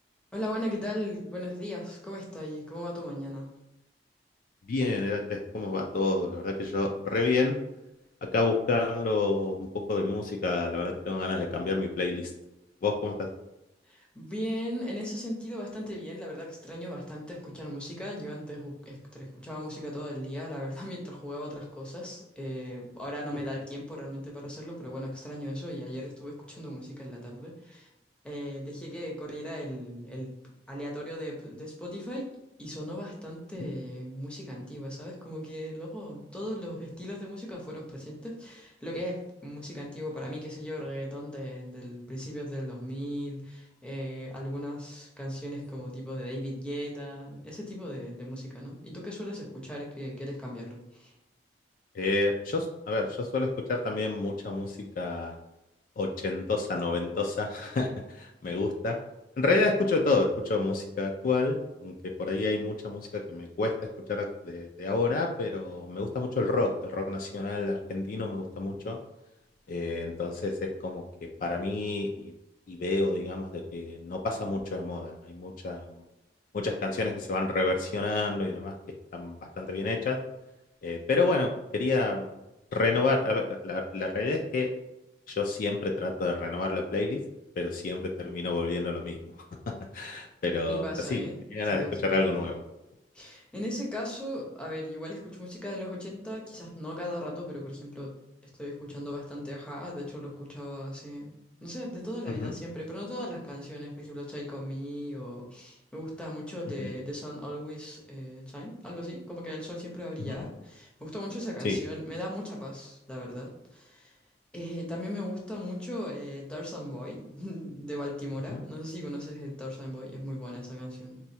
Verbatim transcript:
Hola, buena, ¿qué tal? Buenos días, ¿cómo está y cómo va tu mañana? Bien, eh, ¿cómo va todo? La verdad que yo re bien. Acá buscando un poco de música, la verdad que tengo ganas de cambiar mi playlist. ¿Vos cómo estás? Bien, en ese sentido bastante bien, la verdad extraño bastante escuchar música. Yo antes ju- est- escuchaba música todo el día, la verdad mientras jugaba otras cosas. Eh, ahora no me da el tiempo realmente para hacerlo, pero bueno, extraño eso y ayer estuve escuchando música en la tarde. Eh, dejé que corriera el, el aleatorio de, de Spotify y sonó bastante música antigua, ¿sabes? Como que luego todos los estilos de música fueron presentes. Lo que es música antigua para mí, qué sé yo, reggaetón de, del principios del dos mil, eh, algunas canciones como tipo de David Guetta, ese tipo de, de música, ¿no? ¿Y tú qué sueles escuchar que quieres cambiarlo? Eh, yo, a ver, yo suelo escuchar también mucha música ochentosa, noventosa. Me gusta. En realidad escucho de todo, escucho música actual, aunque por ahí hay mucha música que me cuesta escuchar de, de ahora, pero me gusta mucho el rock, el rock nacional argentino me gusta mucho. Eh, entonces es como que para mí, y, y veo, digamos, de que no pasa mucho de moda. Hay muchas, muchas canciones que se van reversionando y demás que están bastante bien hechas. Eh, pero bueno, quería renovar. A ver, La, la realidad es que yo siempre trato de renovar la playlist, pero siempre termino volviendo a lo mismo. Y Pero, pero pasa, sí, ¿eh? tenía ganas de Sí, escuchar algo totalmente. nuevo. En ese caso, a ver, igual escucho música de los ochenta, quizás no a cada rato, pero por ejemplo, estoy escuchando bastante Ajá, de hecho lo escuchaba así, no sé, de toda la vida Ujú, siempre, pero no todas las canciones, por ejemplo, Take On Me o me gusta mucho ujú, de The Sun Always eh, Shine, algo así, como que el sol siempre va a brillar. ujú. Me gusta mucho esa Sí. canción, me da mucha paz, la verdad. Eh, también me gusta mucho eh, Tarzan Boy de Baltimora, no sé si conoces el Tarzan Boy, es muy buena esa canción.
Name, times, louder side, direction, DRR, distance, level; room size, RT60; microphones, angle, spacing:
voice 1, 0.3-3.5 13.8-27.9 28.2-30.3 30.7-32.3 32.6-51.1 90.7-91.4 91.7-92.1 93.1-98.1 98.6-101.3 101.6-114.2 114.5-121.2, equal, 5° left, -3 dB, 0.7 m, -37 dB
voice 2, 4.7-7.6 8.3-12.3 12.8-13.3 23.3-23.4 33.6-33.7 51.9-55.4 56.0-59.0 59.4-63.7 64.1-69.0 69.7-72.3 72.7-76.0 76.5-78.7 79.1-80.2 80.8-82.3 82.7-84.7 85.3-87.2 87.6-89.2 89.7-91.2 91.5-92.6 102.3-102.5 106.8-106.9 110.2-110.3 111.6-111.8 118.5-118.6, left 3 dB, 50° left, 2 dB, 0.3 m, -29 dB
4.2 x 2.3 x 2.7 m, 0.92 s
head